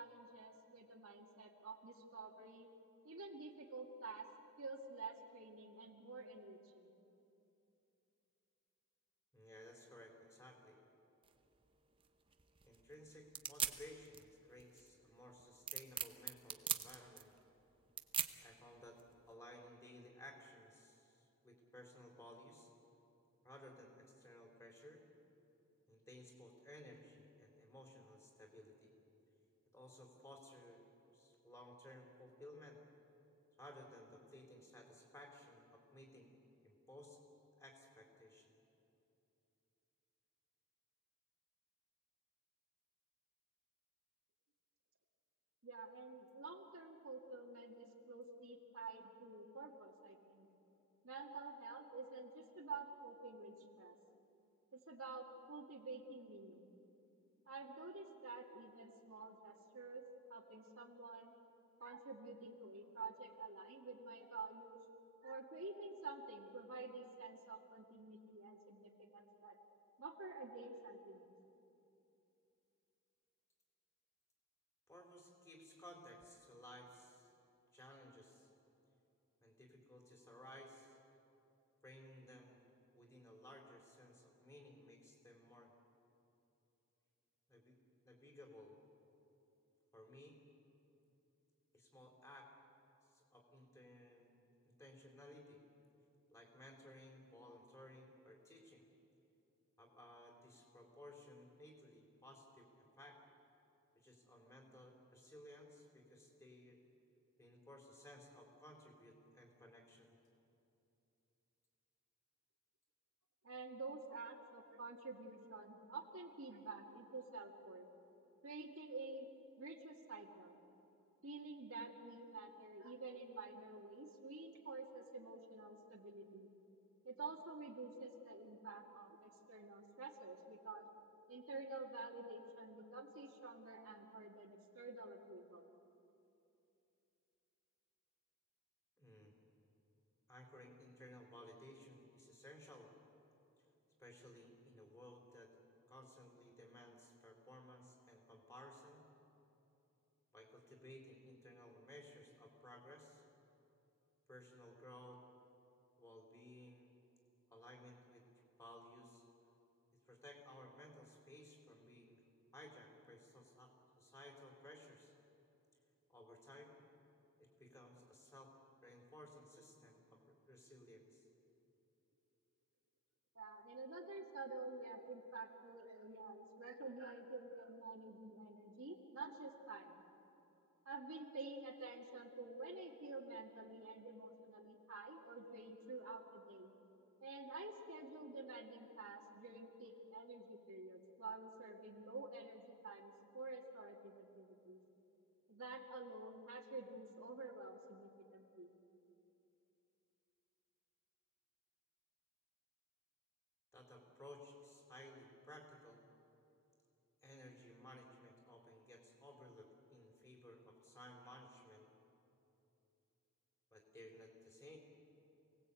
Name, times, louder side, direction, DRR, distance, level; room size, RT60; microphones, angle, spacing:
voice 1, 0.0-2.7 3.0-4.3 4.6-6.9 45.6-50.5 51.0-54.0 54.7-56.7 57.5-60.0 60.3-61.3 61.8-64.8 65.2-69.6 70.0-71.3 113.4-117.9 118.4-119.3 119.6-120.6 121.2-126.5 127.0-130.9 131.3-135.7 173.3-180.0 180.9-186.7 187.2-194.8 195.5-198.7, right 3 dB, 80° right, 0 dB, 2.3 m, -50 dB
voice 2, 9.3-10.8 12.6-17.3 18.4-19.0 19.3-22.7 23.4-25.1 25.9-28.9 29.7-30.8 31.1-32.8 33.6-36.3 36.6-37.2 37.6-38.6 74.9-77.3 77.7-78.5 79.4-81.0 81.8-85.7 87.5-87.8 88.0-88.7 89.9-90.4 91.7-92.5 93.1-94.4 94.8-95.6 96.3-98.9 99.8-103.2 103.9-106.8 107.4-110.1 139.0-139.3 140.3-142.9 144.0-145.5 145.9-149.1 150.3-153.2 154.3-155.2 156.0-157.0 157.5-158.3 158.6-159.2 160.1-162.2 162.5-165.1 166.1-166.7 167.4-168.5 168.8-171.2 203.7-206.0 207.2-211.9 213.7-214.8, left 1 dB, 15° left, 0 dB, 3.7 m, -59 dB
sound 1, 11.2-19.3, right 8 dB, 25° right, 0.7 m, -45 dB
28.0 x 19.5 x 8.4 m, 2.8 s
head